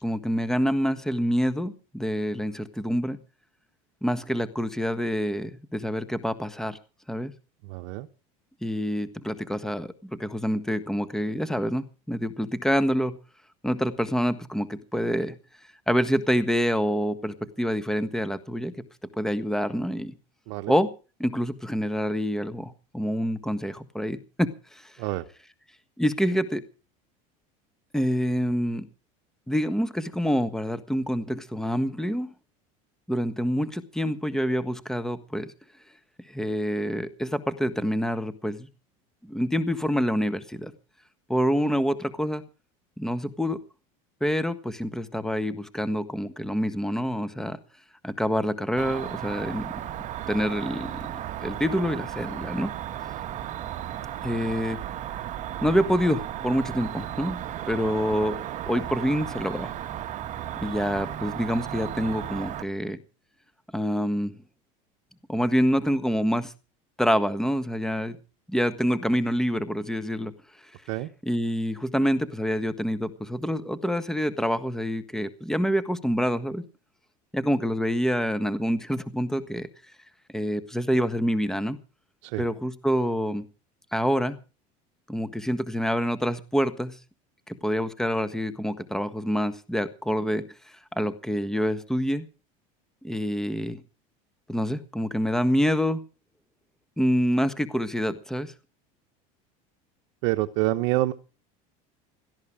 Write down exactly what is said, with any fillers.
como que me gana más el miedo de la incertidumbre, más que la curiosidad de de saber qué va a pasar, ¿sabes? A ver. Y te platico, o sea, porque justamente como que, ya sabes, ¿no? Medio platicándolo con otras personas, pues, como que puede haber cierta idea o perspectiva diferente a la tuya que, pues, te puede ayudar, ¿no? Y Vale. o incluso, pues, generar ahí algo, como un consejo por ahí. A ver. Y es que fíjate, em, digamos que así como para darte un contexto amplio, durante mucho tiempo yo había buscado, pues, eh, esta parte de terminar, pues, en tiempo y forma la universidad. Por una u otra cosa, no se pudo, pero, pues, siempre estaba ahí buscando como que lo mismo, ¿no? O sea, acabar la carrera, o sea, en tener el el título y la cédula, ¿no? Eh, no había podido por mucho tiempo, ¿no? Pero hoy por fin se logró. Y ya, pues, digamos que ya tengo como que, am, o más bien no tengo como más trabas, ¿no? O sea, ya ya tengo el camino libre, por así decirlo. Okey. Y justamente, pues, había yo tenido, pues, otros otra serie de trabajos ahí que, pues, ya me había acostumbrado, ¿sabes? Ya como que los veía en algún cierto punto que, eh, pues, esta iba a ser mi vida, ¿no? Sí. Pero justo ahora, como que siento que se me abren otras puertas, que podría buscar ahora sí como que trabajos más de acorde a lo que yo estudié. Y, pues, no sé, como que me da miedo, mm, más que curiosidad, ¿sabes? Pero te da miedo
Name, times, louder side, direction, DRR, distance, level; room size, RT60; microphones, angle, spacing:
voice 1, 0.0-3.2 4.0-6.8 7.1-7.3 8.6-13.1 13.6-15.3 15.9-18.7 19.1-20.1 20.7-20.9 21.2-24.5 26.0-26.6 27.9-28.9 29.5-32.3 33.1-35.5 36.3-38.7 39.2-40.7 41.3-42.4 43.0-43.6 44.2-47.6 48.0-49.8 50.3-51.1 51.4-52.7 54.2-54.8 55.6-57.4 57.7-58.4 58.7-59.7 60.6-63.0 63.7-64.3 65.3-66.5 67.0-68.2 68.5-70.3 71.2-76.6 77.3-79.7 80.3-81.8 82.4-83.4 83.9-84.4 85.1-86.9 87.5-90.4 90.9-92.3 93.0-93.8 94.5-96.0 97.0-98.5, equal, 5° left, 11 dB, 1.5 m, -26 dB
voice 2, 7.6-8.1 20.5-20.8 25.0-25.2 70.9-71.1 82.2-82.5 100.2-101.1, right 17 dB, 70° right, 8 dB, 1.0 m, -27 dB
Cricket, 48.8-62.6, right 11 dB, 45° right, 1.6 m, -35 dB
17.5 x 13.0 x 5.0 m, 0.35 s
supercardioid pair, 120°, 18 cm